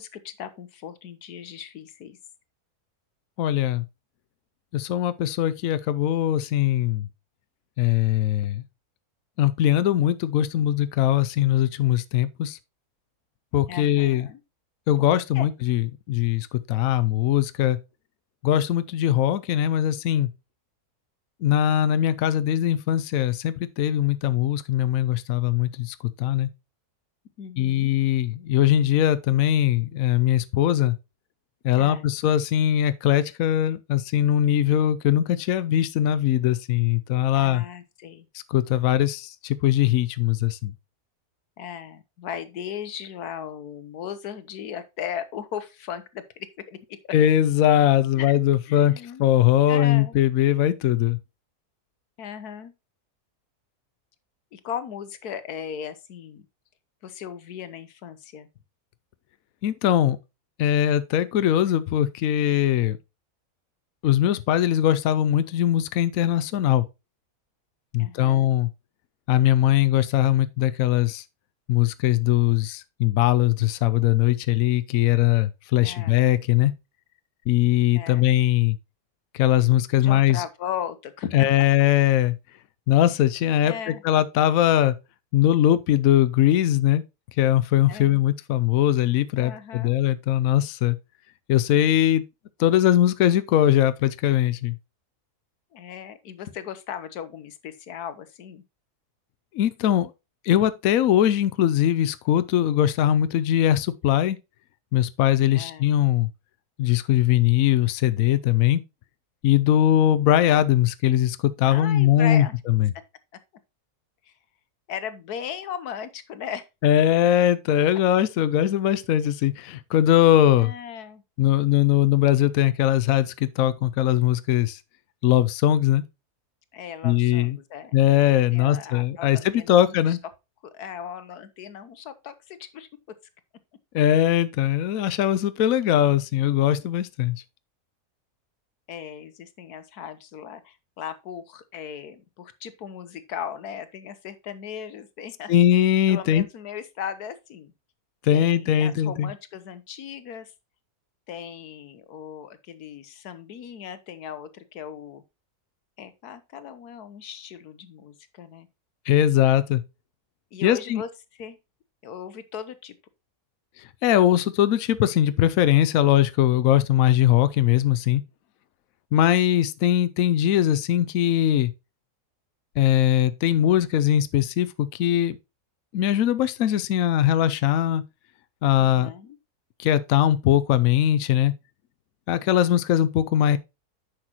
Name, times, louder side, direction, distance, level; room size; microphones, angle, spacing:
voice 1, 0.0-2.2 13.7-14.4 15.0-15.1 15.3-15.5 27.4-27.9 31.8-32.1 37.3-38.3 41.6-46.8 48.2-48.4 48.7-49.3 49.7-50.2 52.2-52.7 54.5-56.5 57.0-58.5 68.0-68.5 75.8-76.2 77.9-78.3 80.0-81.5 83.6-84.0 87.9-88.2 89.4-90.0 95.7-98.6 105.5-105.9 111.6-112.5 114.3-114.4 114.9-116.7 120.6-121.2 126.7-127.9 128.5-130.2 130.6-132.9 136.6-136.8 138.9-145.5 146.1-147.7 148.3-150.5 151.3-155.2 156.0-158.7 160.5-161.6 162.0-162.9 178.8-179.4, left 8 dB, 90° left, 1.4 m, -37 dB
voice 2, 3.4-3.9 4.7-7.1 7.8-8.6 9.4-12.6 13.5-14.3 14.9-17.8 18.4-20.3 21.4-26.5 27.6-31.0 31.6-37.6 38.5-40.7 47.1-48.9 49.2-51.2 59.6-60.2 60.6-63.0 64.0-66.8 67.9-68.7 69.3-71.2 71.7-76.7 77.5-78.8 79.3-80.4 81.3-82.4 82.9-85.0 85.3-87.0 87.4-91.0 91.5-92.2 92.6-94.8 99.5-100.1 100.4-104.4 104.9-106.3 106.8-108.8 109.4-112.9 116.8-120.7 121.4-124.8 125.2-126.0 127.0-127.6 127.9-130.2 133.9-137.4 145.5-146.4 148.2-149.3 159.1-159.8 160.6-161.0 164.0-168.2 169.1-171.7 172.8-175.4 175.9-178.0 178.6-179.1 179.8-181.5 182.3-183.6, left 12 dB, 70° left, 1.0 m, -21 dB
9.7 x 6.5 x 2.9 m
omnidirectional pair, 1.6 m